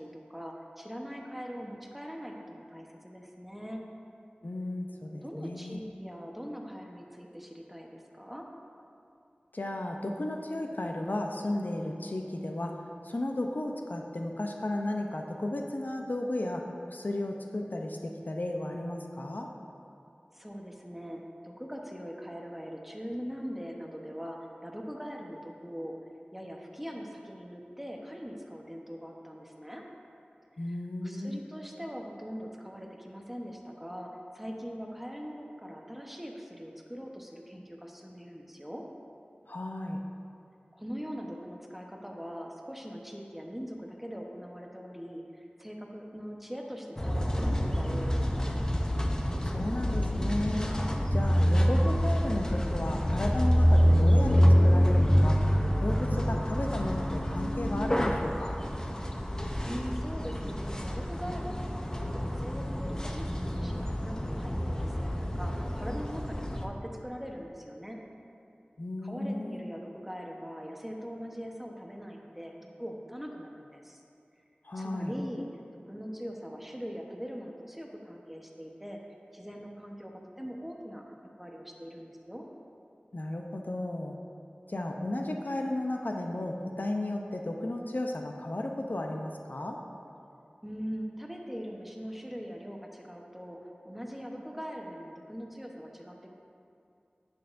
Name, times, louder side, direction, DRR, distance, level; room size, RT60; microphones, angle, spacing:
voice 1, 0.0-3.8 5.2-8.5 20.3-25.9 26.3-29.8 30.6-30.8 31.0-38.8 40.7-48.6 59.4-68.0 69.0-74.0 74.7-75.4 75.9-79.0 79.3-81.0 81.4-82.4 90.6-96.3, equal, 5° right, 0 dB, 0.9 m, -42 dB
voice 2, 4.4-5.8 9.5-19.5 30.6-31.4 39.5-40.0 49.4-50.7 51.1-55.4 55.8-58.5 68.8-69.7 74.6-75.1 83.1-84.2 84.7-89.8, left 1 dB, 60° left, 2 dB, 0.6 m, -34 dB
sound 1, 47.0-66.7, equal, 20° left, 0.7 m, -27 dB
10.0 x 8.1 x 2.6 m, 2.6 s
wide cardioid pair, 45°, 3 cm